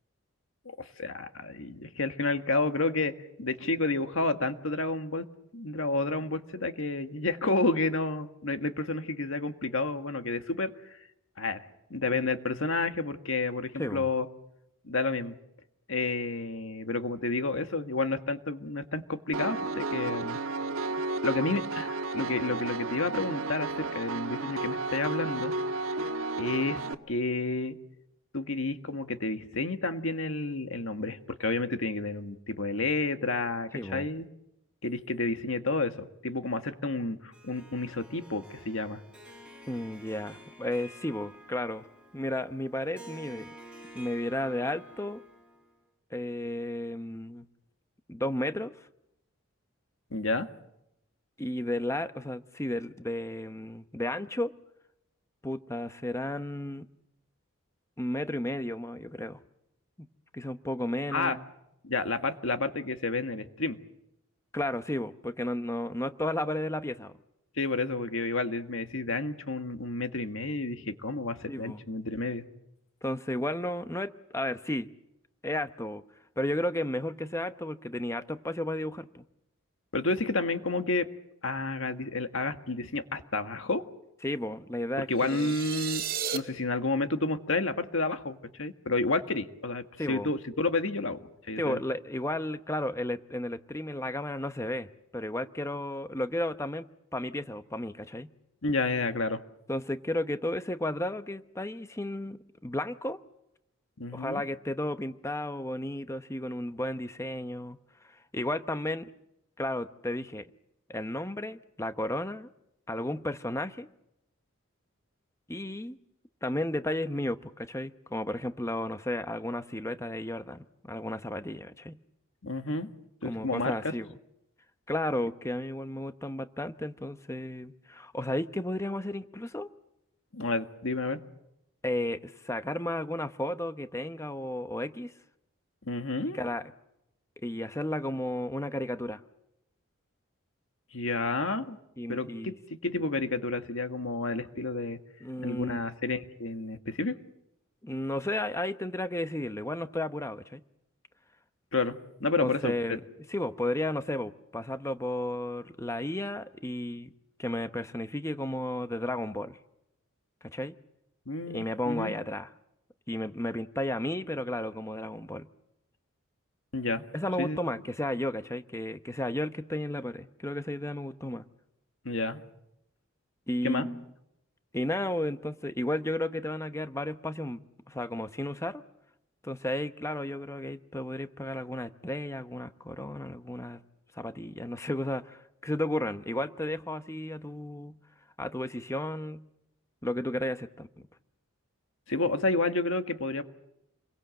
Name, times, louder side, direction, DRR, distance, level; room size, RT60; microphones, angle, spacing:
voice 1, 0.8-3.1 3.4-5.3 5.5-10.7 11.4-14.3 14.8-15.3 15.9-20.4 21.2-25.5 25.8-26.0 26.4-27.7 28.3-34.3 34.8-39.0 50.1-50.5 61.1-61.4 61.8-63.8 67.5-72.4 79.9-81.1 81.4-83.8 85.1-86.0 86.3-91.2 91.5-91.8 98.6-99.4 104.0-104.4 122.4-122.9 123.2-123.9 130.3-131.2 135.9-136.4 140.9-141.8 142.1-145.0 145.4-147.1 151.7-153.0 161.3-162.1 166.7-167.0 167.4-167.6 172.0-172.4 173.6-173.9 192.1-193.4, left 3 dB, 70° left, 8 dB, 1.7 m, -30 dB
Piano, 19.3-26.9, right 3 dB, 75° right, 1.5 m, -33 dB
voice 2, 33.7-34.1 39.7-41.8 42.1-43.5 43.9-45.2 46.1-47.4 48.1-48.9 51.4-54.5 55.4-56.9 58.0-59.4 60.0-60.1 60.3-61.4 64.5-67.1 71.5-71.8 73.0-74.9 75.4-76.0 76.4-79.2 84.2-85.5 90.0-90.3 91.6-94.9 95.1-96.9 97.1-98.3 99.7-103.2 104.1-107.8 108.0-109.1 109.6-110.5 110.9-112.5 112.9-113.9 115.5-116.0 116.4-122.0 123.2-124.1 124.9-129.7 131.8-135.1 136.3-136.7 137.4-139.2 142.0-142.6 145.2-145.8 147.8-150.6 152.4-153.0 153.3-157.1 157.4-159.6 160.4-160.7 161.5-162.5 163.1-165.5 167.1-171.4 173.5-174.0 174.7-178.8 179.4-183.8 184.1-188.0 188.4-189.4 190.0-190.9, left 1 dB, 15° left, 10 dB, 0.9 m, -33 dB
Harp, 37.3-45.8, right 1 dB, 5° right, 5.1 m, -51 dB
sound 1, 85.2-86.4, right 8 dB, 45° right, 1.8 m, -33 dB
29.0 x 22.5 x 7.8 m, 0.84 s
head